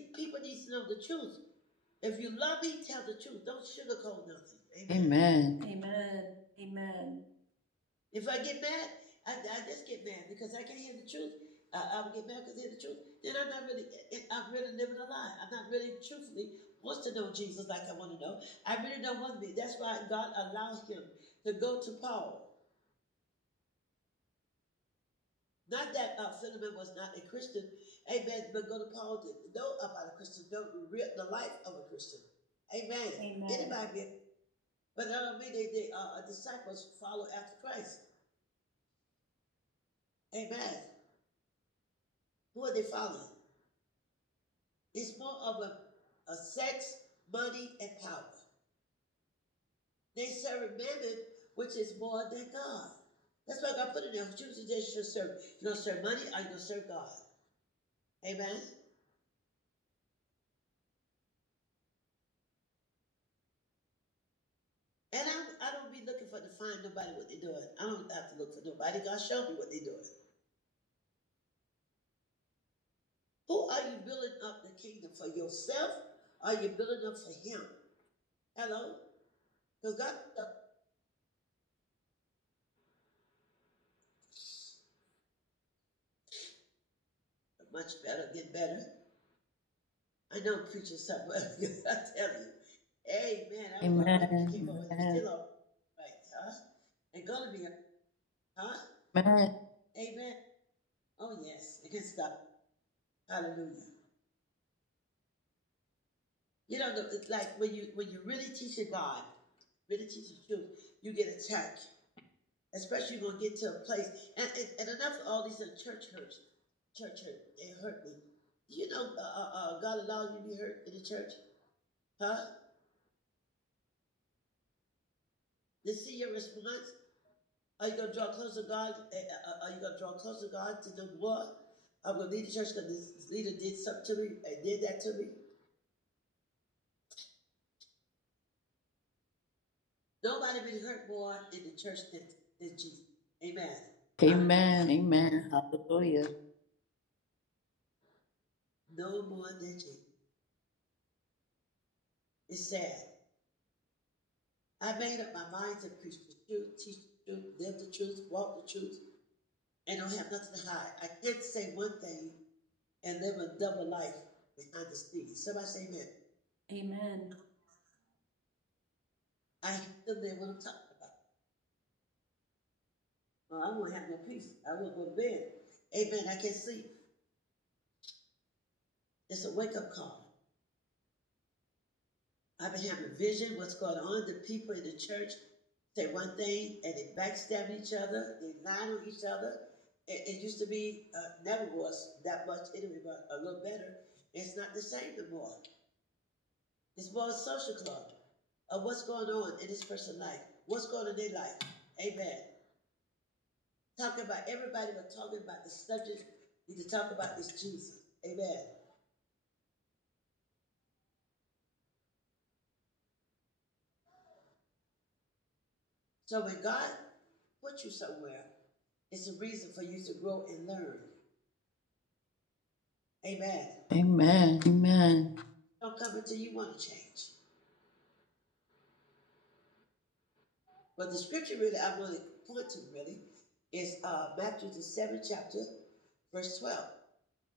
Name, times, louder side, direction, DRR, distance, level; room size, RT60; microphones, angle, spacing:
voice 1, 0.0-1.4 2.0-5.1 8.1-8.9 9.2-11.3 11.7-13.0 13.2-22.4 25.7-32.2 32.7-33.2 33.5-34.0 35.0-38.0 40.3-40.8 42.5-43.3 44.9-45.7 46.3-46.9 47.3-48.2 50.2-51.2 51.6-52.9 53.5-57.2 58.2-58.7 65.1-70.1 73.5-75.9 76.4-77.7 78.6-78.9 79.8-80.5 84.3-84.8 86.3-86.5 87.7-88.9 90.3-92.5 93.0-95.4 96.0-96.6 97.1-97.7 98.6-98.9 99.9-100.3 101.2-102.3 103.3-103.8 106.7-109.2 109.9-111.9 112.7-116.4 116.9-118.1 118.7-121.4 122.2-122.5 125.8-126.9 127.8-131.5 132.0-135.3 137.2-137.3 140.2-142.2 142.6-143.0 143.4-143.8 144.3-144.7 148.9-150.0 152.5-153.0 154.8-156.2 156.5-157.0 157.3-159.0 159.9-162.3 163.0-164.2 164.6-166.0 169.6-170.7 171.0-171.1 173.5-175.4 175.9-176.8 178.0-178.1 179.3-180.2 182.6-185.4 185.9-189.6 190.1-193.9 194.3-195.5 197.0-198.0 198.7-200.4 200.7-201.7 202.0-202.4 204.0-206.2 206.7-208.0 208.2-208.6 214.1-214.3 216.3-216.9 217.6-218.4 219.1-221.0 223.2-223.7 225.8-227.3 230.7-232.2 232.5-233.2 233.7-235.7 236.3-236.8, equal, 25° left, 1 dB, 1.0 m, -40 dB
voice 2, 4.9-5.6 93.8-95.2 99.1-99.5 144.2-145.6 145.9-146.3 223.9-225.3, left 4 dB, 60° left, 12 dB, 0.4 m, -26 dB
voice 3, 5.6-6.3 6.6-7.2 33.2-33.8 166.7-167.3, right 2 dB, 80° right, 5 dB, 0.9 m, -40 dB
9.6 x 7.1 x 2.5 m, 0.68 s
head